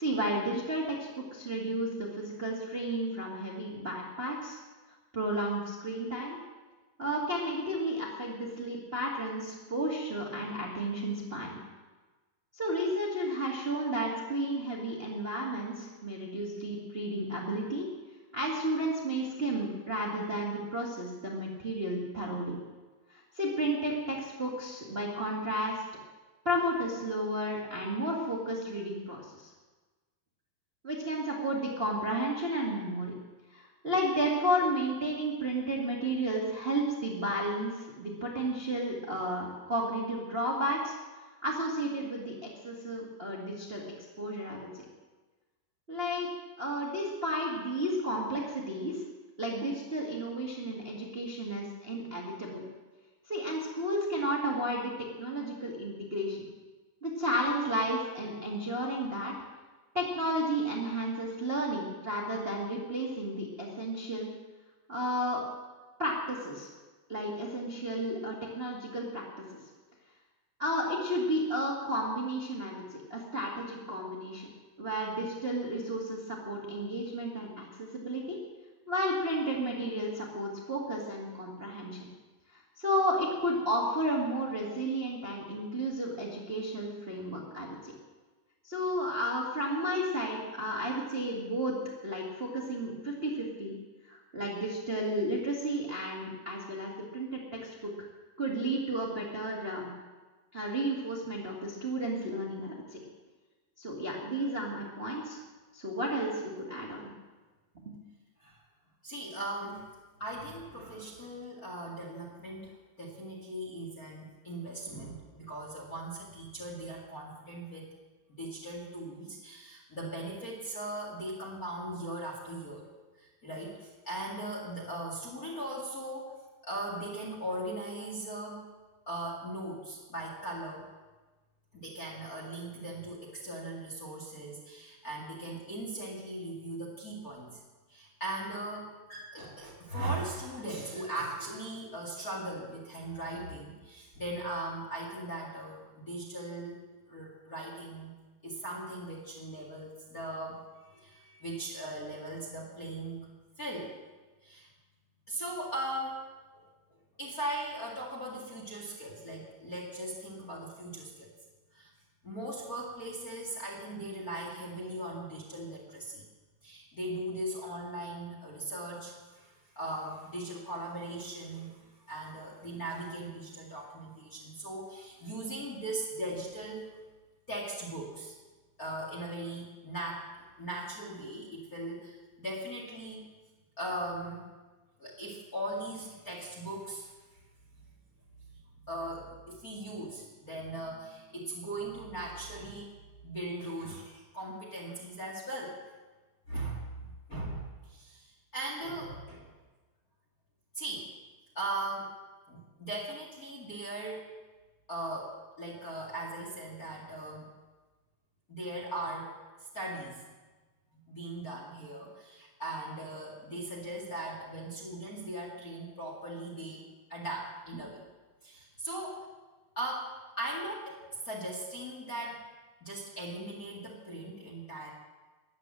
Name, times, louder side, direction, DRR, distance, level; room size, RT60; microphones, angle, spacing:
voice 1, 0.0-4.6 5.1-6.4 7.0-11.6 12.5-17.9 18.3-22.5 23.1-25.8 26.4-29.5 30.8-33.1 33.5-41.0 41.4-44.7 45.9-46.3 46.6-49.0 49.4-52.6 53.3-56.4 57.0-59.3 59.9-64.3 64.9-65.4 66.0-66.7 67.1-69.4 70.6-74.5 74.8-78.4 78.9-82.1 82.5-87.9 88.6-91.8 92.0-93.7 94.1-97.9 98.4-99.9 100.5-103.0 103.8-105.4 105.7-107.1 107.7-108.0, right 1 dB, 45° right, -3 dB, 0.7 m, -32 dB
voice 2, 109.0-109.9 110.2-117.9 118.4-122.9 123.2-126.3 126.6-128.6 129.1-130.9 131.7-137.6 137.9-148.1 148.4-153.3 153.6-153.9 154.4-154.7 155.3-156.2 156.5-156.6 157.2-161.3 161.7-161.9 162.2-166.2 166.6-176.9 177.5-178.3 178.8-183.3 183.8-184.4 185.0-187.1 188.9-192.9 193.2-195.8 196.5-199.5 200.7-201.1 201.5-202.1 202.5-204.2 204.9-207.5 208.5-209.4 209.7-210.4 211.1-218.0 218.4-219.3 219.7-222.4 222.8-224.9, right 1 dB, 35° left, -2 dB, 1.4 m, -39 dB
15.5 x 10.0 x 7.6 m, 1.2 s
omnidirectional pair, 5.1 m